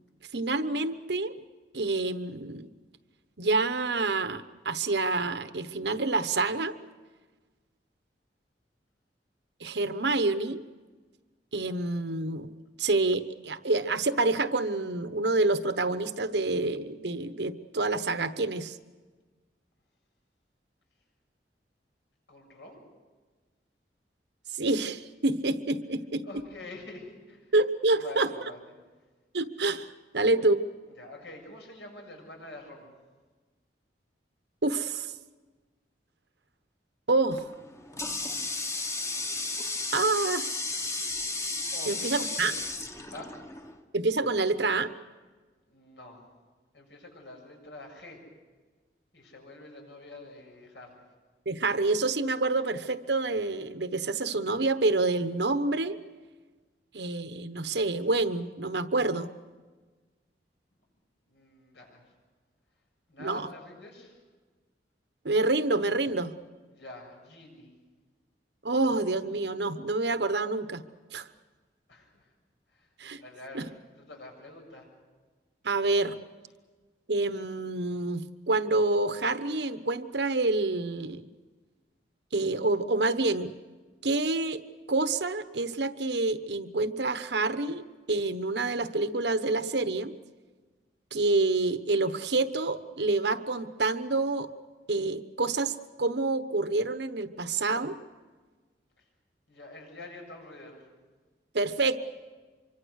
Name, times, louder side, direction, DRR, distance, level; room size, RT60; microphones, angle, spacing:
voice 1, 0.3-1.3 1.7-2.7 3.4-6.7 9.6-10.6 11.5-12.5 12.8-18.8 24.5-26.2 27.5-28.3 29.3-29.9 30.1-30.6 34.6-35.1 37.1-37.5 39.9-40.5 41.9-42.6 43.9-44.9 51.5-56.0 56.9-59.3 63.2-63.5 65.2-66.3 68.6-70.8 71.1-71.3 73.0-73.2 73.5-73.7 75.6-76.2 77.1-81.3 82.3-83.5 84.0-84.6 84.9-90.1 91.1-94.5 94.9-98.0 101.5-102.0, right 3 dB, 75° right, 11 dB, 1.1 m, -27 dB
voice 2, 22.3-22.9 26.2-27.6 27.9-28.7 31.0-32.9 41.7-42.2 43.1-43.3 45.7-46.2 46.7-48.2 49.1-51.0 61.3-62.1 63.1-64.2 66.7-67.7 71.9-72.3 72.7-72.9 73.1-73.6 74.0-74.9 99.0-99.1 99.5-100.8, left 2 dB, 80° left, 2 dB, 7.2 m, -46 dB
Water tap faucet, 37.3-43.8, left 2 dB, 15° left, 1.2 m, -34 dB
26.0 x 24.0 x 6.5 m, 1.4 s
head